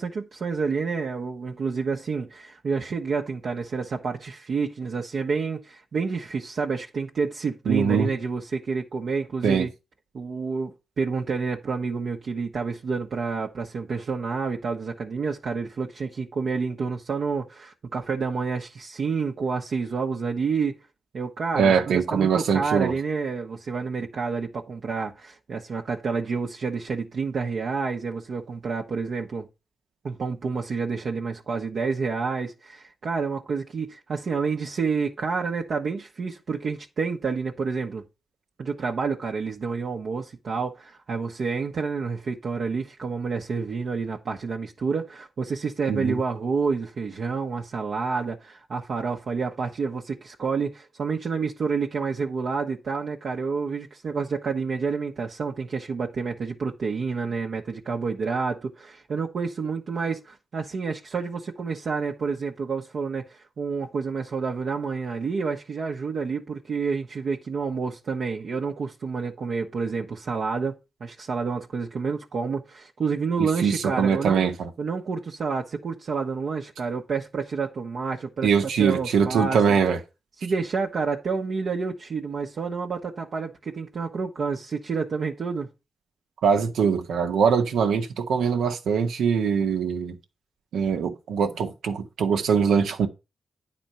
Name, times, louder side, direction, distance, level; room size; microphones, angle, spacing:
voice 1, 0.0-9.7 10.1-20.8 21.1-29.5 30.0-38.0 38.6-74.4 74.8-78.5 78.8-79.8 80.4-85.7, right 5 dB, 65° right, 0.9 m, -29 dB
voice 2, 7.7-8.1 9.4-9.7 21.5-22.9 45.9-46.2 73.4-74.7 78.4-80.0 86.4-90.2 90.7-93.1, right 6 dB, 85° right, 1.0 m, -22 dB
9.2 x 4.2 x 5.5 m
supercardioid pair, 45°, 0 cm